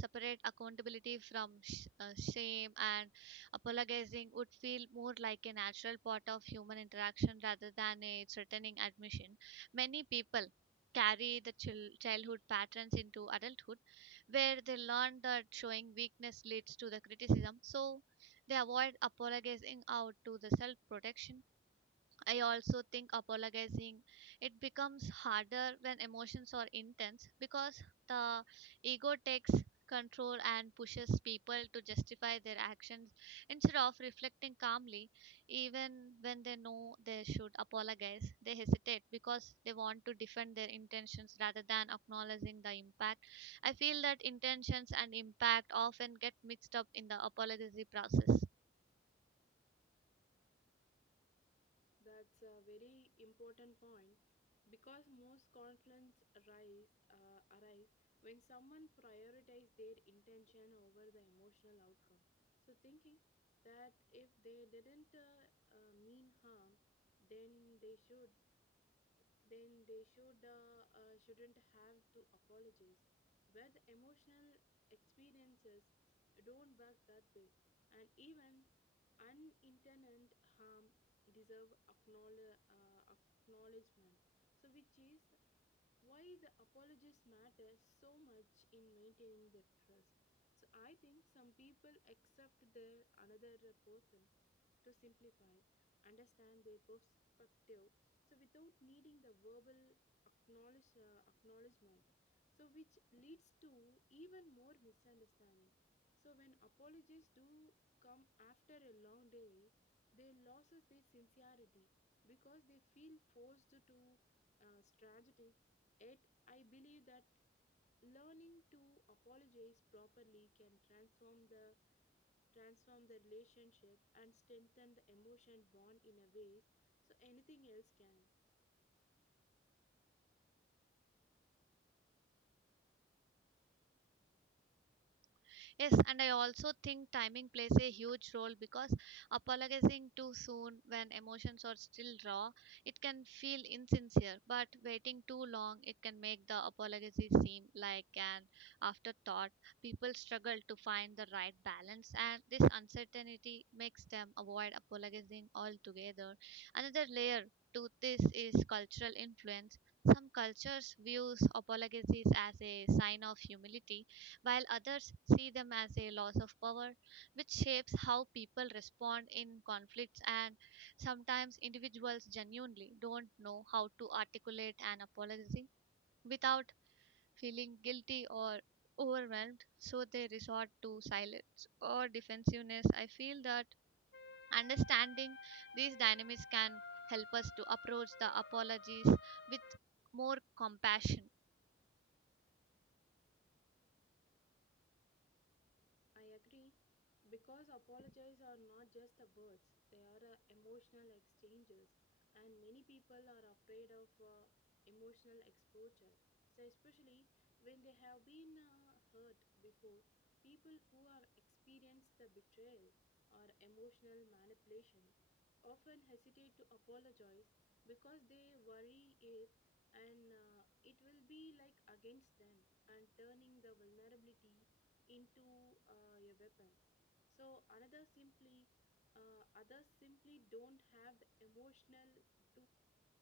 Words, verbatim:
separate accountability from sh- uh, shame, and apologizing would feel more like a natural part of human interaction rather than a threatening admission. Many people carry the chil- childhood patterns into adulthood, where they learn that showing weakness leads to the criticism, so they avoid apologizing out to the self protection. I also think apologizing it becomes harder when emotions are intense because the ego takes control and pushes people to justify their actions instead of reflecting calmly. Even when they know they should apologize, they hesitate because they want to defend their intentions rather than acknowledging the impact. I feel that intentions and impact often get mixed up in the apology process. That's a very important point because most conflicts arise, uh, arise when someone prioritizes their intention over the emotional outcome. So, thinking that if they didn't uh, uh, mean harm, then they should then they should uh, uh, shouldn't have to apologize. But emotional experiences don't work that way, and even unintended harm deserve acknowledge, uh, acknowledgement. So, which is why the apologies matter so much in maintaining the trust. So I think some people accept their another person to simplify, understand their perspective, so without needing the verbal acknowledge, uh, acknowledgement. So which leads to even more misunderstanding. So when apologies do come after a long day, they loses their sincerity because they feel forced to uh, strategic. Yet, I believe that learning to apologize properly can transform the transform the relationship and strengthen the emotion bond in a ways so anything else can. Yes, and I also think timing plays a huge role because apologizing too soon when emotions are still raw, it can feel insincere, but waiting too long, it can make the apology seem like an afterthought. People struggle to find the right balance, and this uncertainty makes them avoid apologizing altogether. Another layer to this is cultural influence. Some cultures views apologies as a sign of humility while others see them as a loss of power, which shapes how people respond in conflicts. And sometimes individuals genuinely don't know how to articulate an apology without feeling guilty or overwhelmed, so they resort to silence or defensiveness. I feel that understanding these dynamics can help us to approach the apologies with more compassion. I agree because apologies are not just the words, they are uh, emotional exchanges, and many people are afraid of uh, emotional exposure. So, especially when they have been uh, hurt before, people who have experienced the betrayal or emotional manipulation often hesitate to apologize because they worry if and uh, it will be like against them and turning the vulnerability into uh, a weapon. So another simply uh, others simply don't have the emotional to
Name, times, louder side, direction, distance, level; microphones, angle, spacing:
voice 1, 0.0-10.5 10.9-21.4 22.3-48.5 135.5-159.7 160.0-175.7 176.2-176.6 177.4-178.6 179.0-183.6 184.5-186.8 187.1-189.6 190.1-191.3, right 7 dB, 65° right, 0.3 m, -40 dB
voice 2, 52.0-54.2 54.7-62.2 62.7-63.2 63.6-66.8 67.2-68.3 69.4-73.0 73.5-74.6 74.9-75.9 76.3-77.5 77.9-78.7 79.2-80.9 81.2-83.2 83.5-84.2 84.6-85.2 86.0-90.0 90.6-94.3 94.8-97.1 97.4-97.9 98.3-100.0 100.5-102.0 102.6-105.7 106.2-107.7 108.0-109.7 110.1-111.9 112.2-114.2 114.6-115.6 116.0-117.3 118.0-121.8 122.5-126.7 127.0-128.3 196.1-196.8 197.2-201.9 202.3-204.5 204.9-206.2 206.5-210.1 210.4-211.3 211.7-212.9 213.3-215.1 215.6-217.5 217.8-219.6 219.9-224.7 225.1-226.8 227.3-228.7 229.1-232.2 232.5-232.7, left 1 dB, 40° left, 6.0 m, -62 dB
sound 1, 184.1-189.8, left 4 dB, 70° left, 4.4 m, -53 dB
head